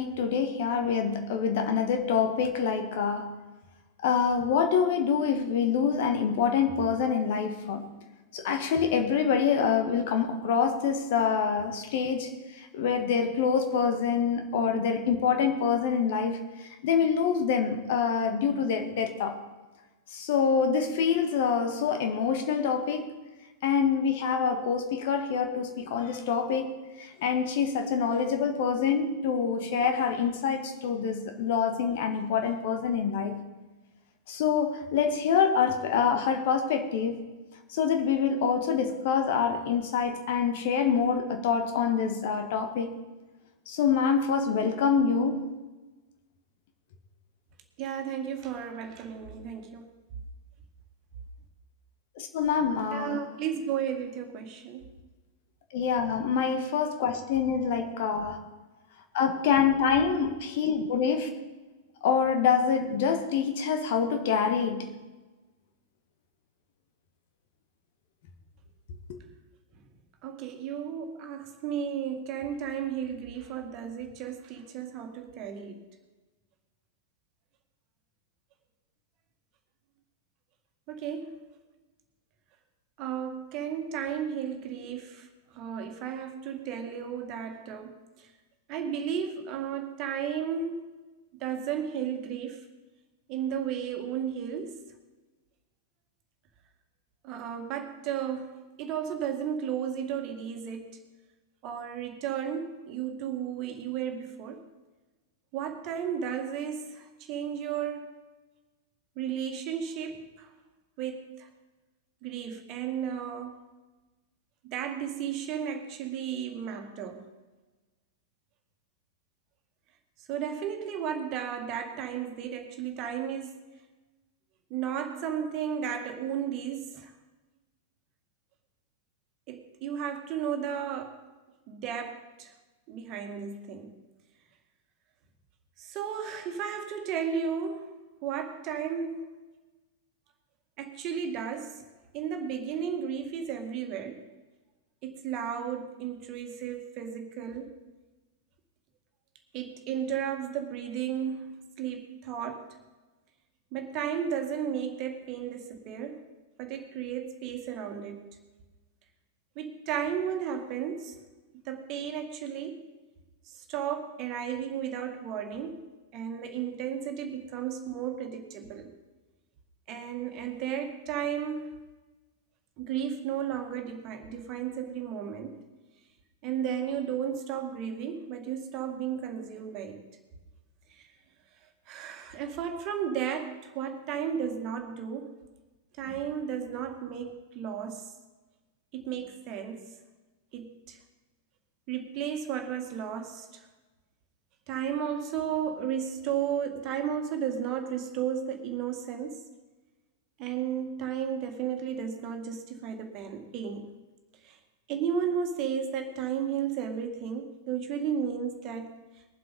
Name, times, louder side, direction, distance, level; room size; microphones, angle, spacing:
voice 1, 0.0-3.4 4.0-7.9 8.3-12.3 12.7-16.4 16.8-19.4 20.1-23.1 23.6-26.7 27.0-33.4 34.3-37.2 37.7-42.9 43.7-45.4 52.2-53.2 55.7-58.5 59.1-61.3 62.0-64.9 69.1-69.2, left 6 dB, 55° left, 1.7 m, -26 dB
voice 2, 47.8-49.9 52.9-54.8 70.2-75.8 80.9-81.4 83.0-85.3 85.5-88.3 88.7-90.9 91.3-92.6 93.3-94.8 97.2-101.0 101.6-104.7 105.5-108.2 109.2-110.5 111.0-111.5 112.2-113.6 114.6-117.3 120.3-123.6 124.7-127.1 129.5-131.2 131.7-132.5 132.9-133.9 135.8-137.9 138.2-139.3 140.8-141.8 142.1-144.3 145.0-147.8 149.5-152.7 153.7-156.2 156.6-158.2 159.6-161.2 161.7-162.9 163.7-165.9 166.1-168.9 169.9-171.8 172.8-175.6 176.4-180.0 181.0-181.1 181.9-185.3 186.0-188.1 188.9-189.9 190.5-191.0 191.9-193.6 194.7-199.4 200.4-203.9 204.4-204.6 204.9-208.9, right 8 dB, 40° right, 2.0 m, -34 dB
21.5 x 7.8 x 5.4 m
figure-of-eight pair, 95°, 0 cm